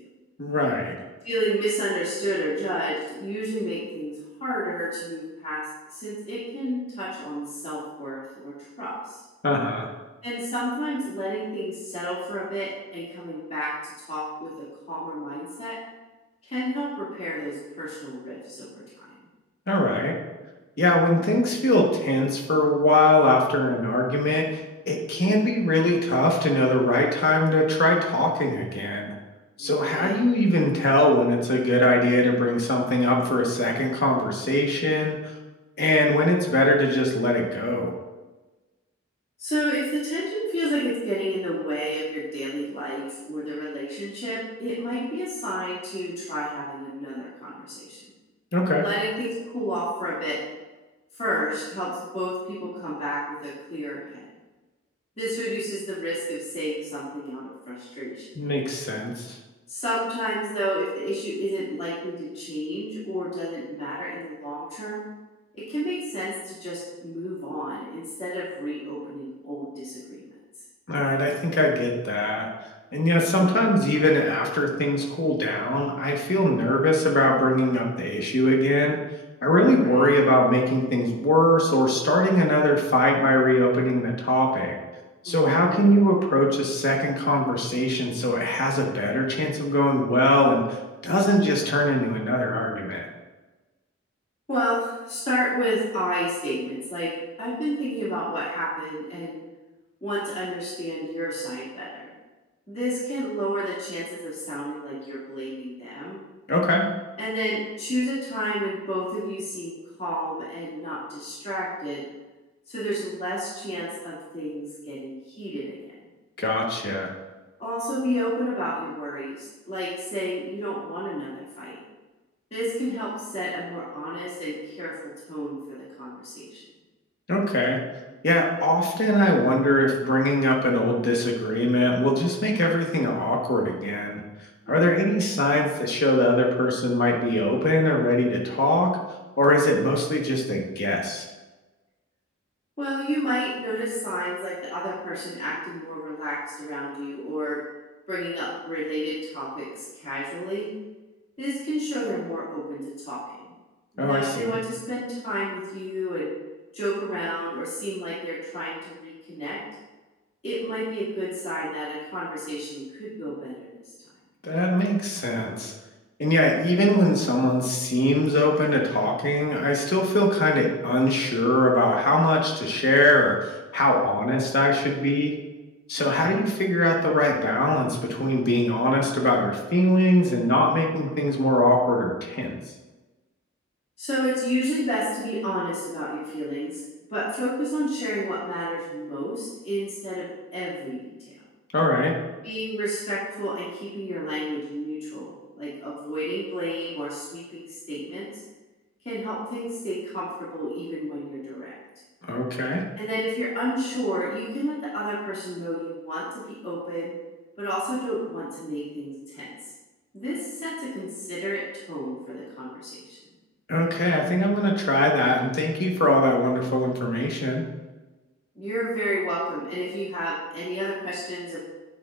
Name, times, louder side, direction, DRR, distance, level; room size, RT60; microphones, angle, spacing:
voice 1, 0.4-1.0 9.4-9.9 19.7-20.1 20.8-24.6 24.9-29.1 29.6-35.3 35.8-38.0 48.5-48.8 58.3-59.4 70.9-72.5 72.9-79.0 79.4-84.7 85.2-93.1 106.5-106.8 116.4-117.1 127.3-127.8 128.2-134.2 134.7-138.9 139.4-141.2 154.0-154.5 164.4-165.7 166.2-175.3 175.9-182.6 191.7-192.1 202.2-202.8 213.7-217.6, left 1 dB, 55° left, 1 dB, 1.3 m, -22 dB
voice 2, 1.2-5.6 5.9-8.5 8.8-9.2 10.2-15.8 16.4-18.7 24.8-25.4 29.6-30.1 39.4-48.0 48.8-50.4 51.1-54.2 55.2-58.3 59.7-65.0 65.5-70.2 73.2-73.5 79.7-80.2 85.3-85.8 94.5-97.1 97.4-99.4 100.0-102.1 102.7-106.2 107.2-112.0 112.7-115.9 117.6-121.8 122.5-126.6 134.7-135.0 142.8-147.6 148.1-150.7 151.4-153.5 153.9-156.3 156.7-159.6 160.4-163.7 176.0-176.3 184.0-186.8 187.1-190.3 190.5-191.1 192.4-198.3 199.0-201.7 203.0-207.1 207.6-209.5 210.1-211.6 211.9-213.2 218.5-221.6, equal, 30° left, -8 dB, 2.3 m, -30 dB
10.5 x 8.7 x 2.5 m, 1.2 s
head